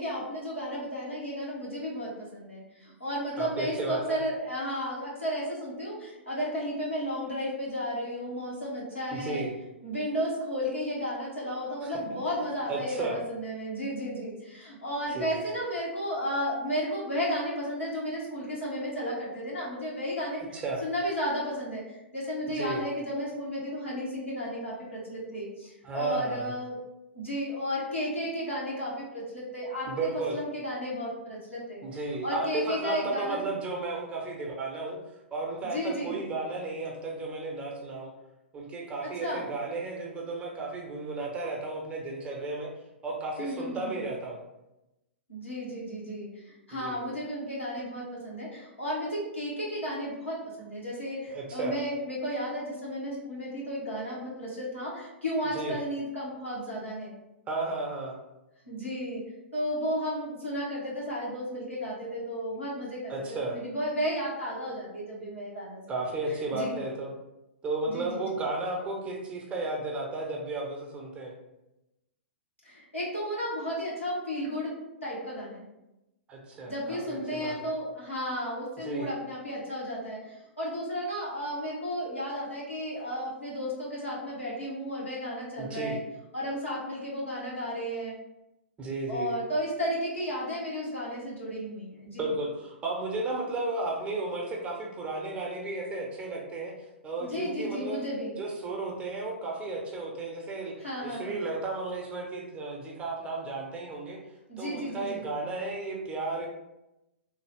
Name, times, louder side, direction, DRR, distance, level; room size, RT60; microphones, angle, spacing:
voice 1, 0.0-9.4 9.8-20.4 20.8-26.8 27.1-31.8 32.2-33.4 35.7-36.2 39.0-39.4 43.4-44.0 45.3-57.1 58.6-59.2 59.5-65.8 66.3-66.8 67.9-68.2 72.6-75.6 76.6-86.0 86.3-88.2 89.1-92.2 97.2-98.4 100.8-101.4 104.5-105.2, equal, 90° left, -7 dB, 1.3 m, -33 dB
voice 2, 3.4-4.2 9.1-9.5 11.8-12.0 12.7-13.2 15.1-15.3 20.5-20.8 22.5-22.8 25.8-26.5 29.9-30.4 31.8-35.0 35.3-38.1 38.5-42.7 43.0-44.4 46.8-47.0 51.3-51.7 55.5-55.8 57.5-58.1 63.1-63.5 65.9-67.1 67.6-71.3 76.3-77.7 78.8-79.1 85.6-86.0 88.8-89.3 92.2-96.7 97.0-98.0 98.4-100.7 101.0-104.2 104.6-106.5, right 3 dB, 20° right, -1 dB, 0.6 m, -33 dB
3.2 x 2.3 x 3.4 m, 0.94 s
figure-of-eight pair, 110°, 7 cm